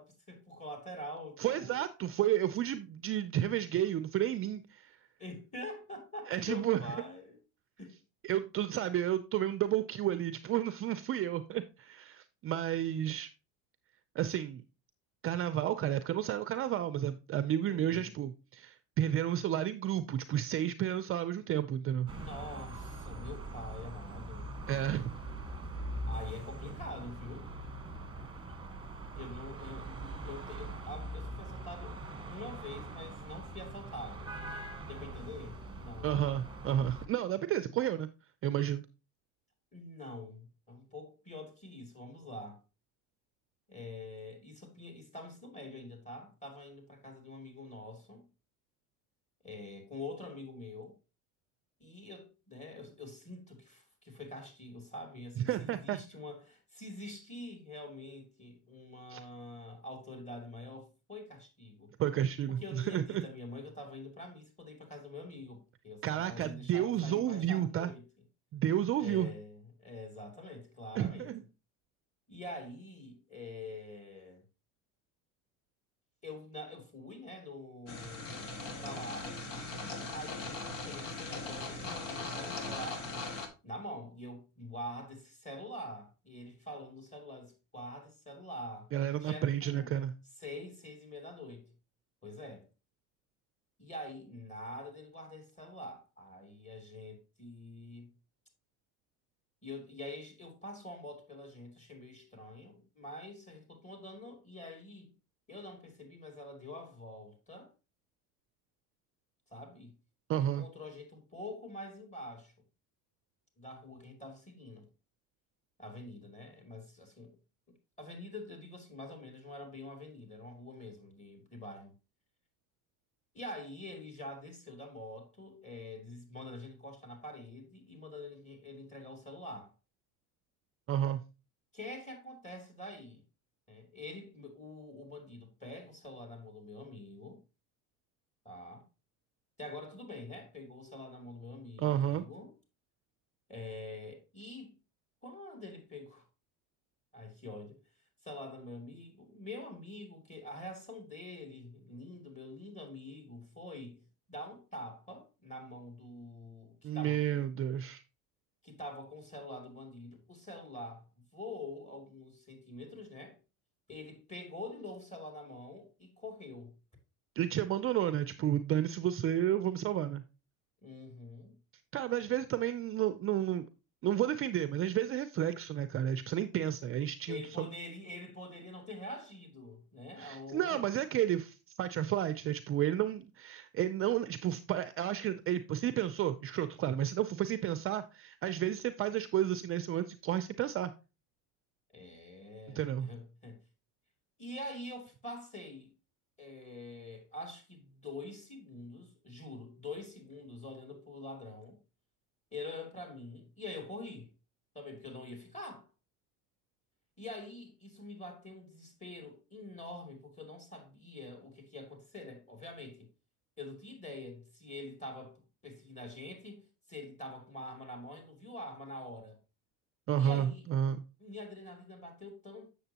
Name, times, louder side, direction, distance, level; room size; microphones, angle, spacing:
voice 1, 0.0-1.8 5.2-7.4 7.8-8.0 17.7-18.1 22.1-24.5 26.1-27.5 29.2-29.9 30.2-32.0 32.3-34.3 34.9-36.2 37.6-37.7 39.7-42.6 43.7-48.3 49.4-50.9 51.8-61.9 62.5-68.0 69.0-71.3 72.3-74.4 76.2-78.3 78.8-79.3 79.7-80.5 80.8-83.1 83.6-88.9 89.2-89.9 90.4-91.7 92.2-92.7 93.8-98.1 99.6-105.1 105.5-107.7 109.5-109.9 110.3-112.5 113.6-114.9 115.8-117.4 118.0-121.9 123.3-129.7 131.7-133.2 133.7-137.4 138.4-138.8 139.6-142.5 143.5-144.8 145.2-146.2 147.1-147.8 148.2-157.4 158.6-163.4 163.9-166.8 170.8-171.6 172.2-172.5 177.3-180.9 191.9-193.6 194.4-195.9 196.4-201.8 202.5-204.3 204.7-205.9 207.2-213.1 213.6-219.4 220.2-220.7 221.2-222.7, left 2 dB, 20° left, 2.8 m, -46 dB
voice 2, 1.4-5.0 6.3-6.8 8.2-13.3 14.2-14.6 15.2-22.1 24.7-25.1 36.0-38.1 38.4-38.8 55.5-56.0 59.1-59.2 62.0-63.2 66.0-67.9 68.5-69.3 71.0-71.4 88.9-90.1 110.3-110.7 130.9-131.2 141.8-142.3 156.8-158.0 167.4-170.2 171.9-173.7 174.0-177.7 180.2-190.9 192.7-193.1 220.1-221.0, right 11 dB, 35° right, 0.5 m, -31 dB
sound 1, 22.1-37.1, right 1 dB, 10° right, 1.2 m, -42 dB
sound 2, 77.9-83.5, left 3 dB, 80° left, 1.9 m, -40 dB
7.7 x 6.7 x 2.8 m
supercardioid pair, 110°, 39 cm